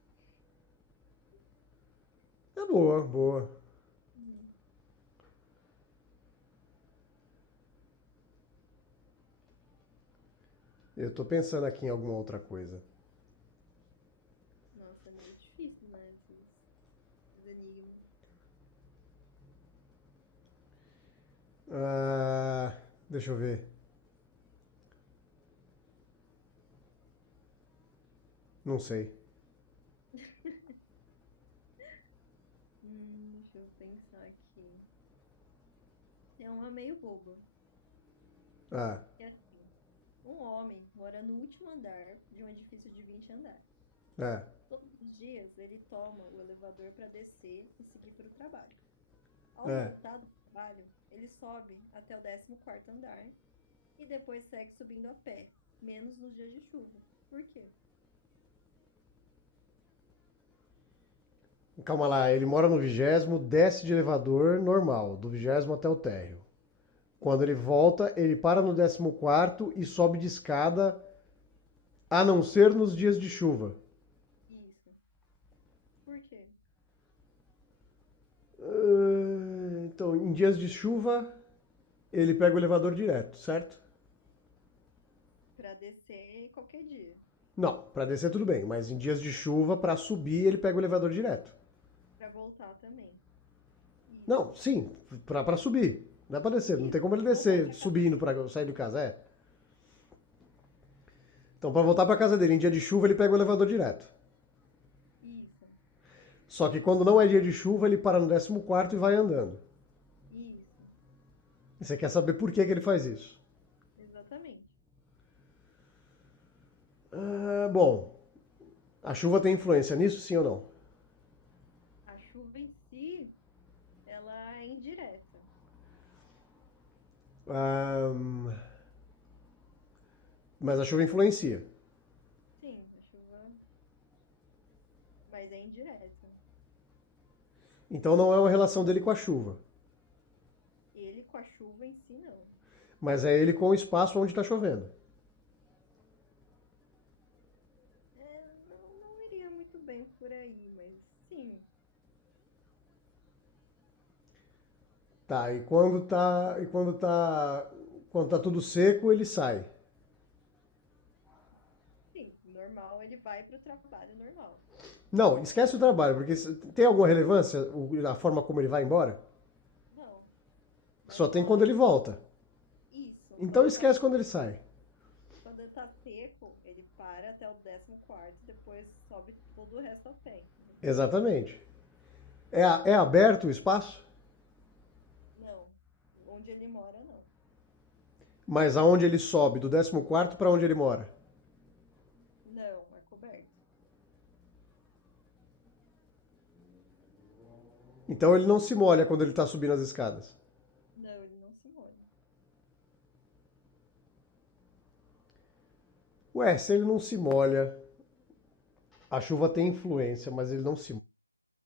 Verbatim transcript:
É boa, boa. Eu tô pensando aqui em alguma outra coisa. Nossa, é meio difícil, né? Esses enigmas. Ah, deixa eu ver. Não sei. hum, deixa eu pensar aqui. É uma meio boba. Ah. É assim. Um homem mora no último andar de um edifício de vinte andares. É. Todos os dias ele toma o elevador para descer e seguir para o trabalho. Ao é. voltar do trabalho, ele sobe até o décimo quarto andar e depois segue subindo a pé, menos nos dias de chuva. Por quê? Calma lá, ele mora no vigésimo, desce de elevador normal, do vigésimo até o térreo. Quando ele volta, ele para no décimo quarto e sobe de escada, a não ser nos dias de chuva. Isso. Por quê? Uh, então, em dias de chuva, ele pega o elevador direto, certo? Pra descer qualquer dia. Não, pra descer tudo bem, mas em dias de chuva, pra subir, ele pega o elevador direto. Pra voltar também. Isso. Não, sim, pra, pra subir. Não é pra descer, não tem como ele descer subindo para sair de casa, é. Então, para voltar para casa dele em dia de chuva, ele pega o elevador direto. Isso. Só que quando não é dia de chuva, ele para no décimo quarto e vai andando. Isso. E você quer saber por que que ele faz isso? Exatamente. Ah, bom, a chuva tem influência nisso, sim ou não? A chuva em si, ela é indireta. Um, mas a chuva influencia. Sim, a chuva. Mas é indireta. Então não é uma relação dele com a chuva. Ele com a chuva em si, não. Mas é ele com o espaço onde está chovendo. É, não, não iria muito bem por aí, mas sim. Tá, e quando tá, e quando tá, quando tá tudo seco, ele sai. Sim, normal, ele vai pro trabalho normal. Não, esquece o trabalho, porque tem alguma relevância a forma como ele vai embora? Não. Só tem quando ele volta. Isso. Então esquece quando ele sai. Quando ele tá seco, ele para até o décimo quarto, depois sobe todo o resto a pé. Exatamente. É, é aberto o espaço? Onde ele mora, não. Mas aonde ele sobe? Do décimo quarto para onde ele mora? Não, é coberto. Então ele não se molha quando ele está subindo as escadas? Não, ele não se molha. Ué, se ele não se molha, a chuva tem influência, mas ele não se molha.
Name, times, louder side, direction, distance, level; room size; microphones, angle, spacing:
voice 1, 2.6-3.6 11.0-12.8 15.2-15.3 21.7-22.8 23.1-23.7 28.7-29.1 38.7-39.0 44.2-44.5 49.7-49.9 61.9-66.4 67.2-71.1 72.1-73.8 78.6-81.4 82.1-83.8 87.6-91.5 94.3-99.2 101.6-104.1 106.1-109.6 111.8-113.4 117.1-118.1 119.0-120.7 127.5-128.7 130.6-131.7 137.9-139.6 143.0-144.9 155.3-159.7 164.8-169.2 171.1-172.2 173.4-174.6 180.8-181.6 182.5-184.0 188.5-191.1 198.1-200.3 206.3-207.9 209.1-211.0, left 5 dB, 5° left, 0.3 m, -27 dB
voice 2, 4.1-4.6 14.7-16.5 17.3-18.1 30.1-30.8 31.8-32.0 32.8-34.9 36.4-37.5 39.2-39.7 40.2-43.6 44.7-48.7 49.5-53.3 54.0-55.5 55.8-57.0 57.3-57.7 67.2-67.8 74.5-75.0 76.1-76.6 85.6-87.2 92.2-93.2 94.1-94.6 96.8-98.4 105.2-105.8 110.3-110.9 113.9-114.7 122.1-123.3 124.1-125.5 132.6-133.6 135.3-136.4 140.9-142.6 148.1-151.0 151.3-151.7 162.1-164.6 165.7-165.8 169.9-170.3 171.0-171.7 172.9-173.9 175.4-180.8 185.3-185.8 186.1-187.3 192.4-193.5 200.9-202.1, left 6 dB, 25° left, 1.3 m, -46 dB
6.5 x 5.8 x 3.4 m
figure-of-eight pair, 160°, 0 cm